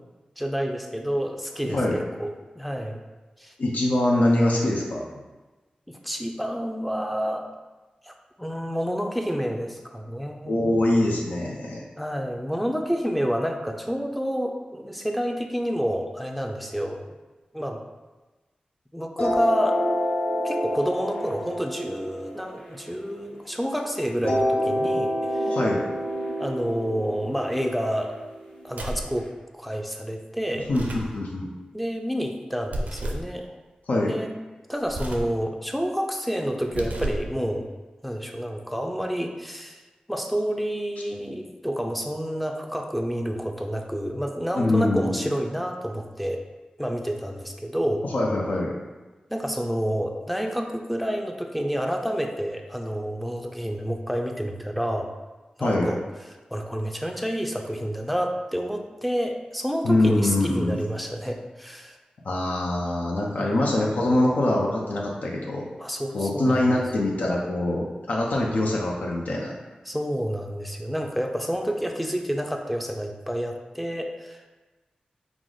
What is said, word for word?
じゃないですけど、好きです、結はい。構。はい。一番何が好きですか？一番は、うん、もののけ姫ですかね。おー、いいですね。はい。もののけ姫はなんかちょうど世代的にもあれなんですよ。まあ、僕が結構子供の頃、ほんと十何、十、小学生ぐらいの時に、はい。あのーまあ、映画、あの、初公開されふんふんて、ふんふん。で、見に行ったんですよね。はい。で、ただその、小学生の時はやっぱりもう、なんでしょう、なんかあんまり、まあ、ストーリーとかもそんな深く見ることなく、まあ、なうんとなく面ん。白いなと思って、まあ、見てたんですけど、はいはいはい。なんかその、大学ぐらいの時に改めて、あの、もののけ姫もう一回見てみたら、なんか、はい。あれ、これめちゃめちゃいい作品だなって思って、そのう時に好きになりん。ましたね。あー、なんかありましたね。子供の頃は分かってなかったけど、あ、そう大そうな人になってんです。みたら、こう、改めて良さが分かるみたいな。そうなんですよ。なんかやっぱその時は気づいてなかった良さがいっぱいあって、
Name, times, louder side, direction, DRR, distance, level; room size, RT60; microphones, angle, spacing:
voice 1, 0.4-3.0 3.4-3.5 5.9-7.5 8.0-10.9 12.0-17.0 17.5-17.8 18.9-19.8 20.4-25.6 26.4-28.2 28.6-30.7 31.7-33.5 34.0-34.3 34.7-37.7 38.0-39.8 40.1-46.4 46.8-48.0 49.3-55.1 55.6-56.0 56.5-62.0 63.4-63.6 65.8-66.6 69.9-74.4, equal, ahead, 3 dB, 0.4 m, -29 dB
voice 2, 3.6-5.0 10.5-11.8 25.4-25.8 30.7-31.5 33.9-34.1 44.5-45.2 48.1-48.8 55.6-55.9 59.8-60.8 62.2-65.7 66.1-69.5, left 1 dB, 80° left, -2 dB, 0.5 m, -23 dB
sound 1, 19.2-23.6 24.2-29.2, equal, 60° left, 1.0 m, -28 dB
sound 2, 28.7-29.2 30.6-31.1 32.7-33.3 34.8-35.4 36.6-37.3, right 1 dB, 70° right, 0.5 m, -32 dB
4.7 x 2.0 x 3.8 m, 1.2 s
wide cardioid pair, 70°, 3 cm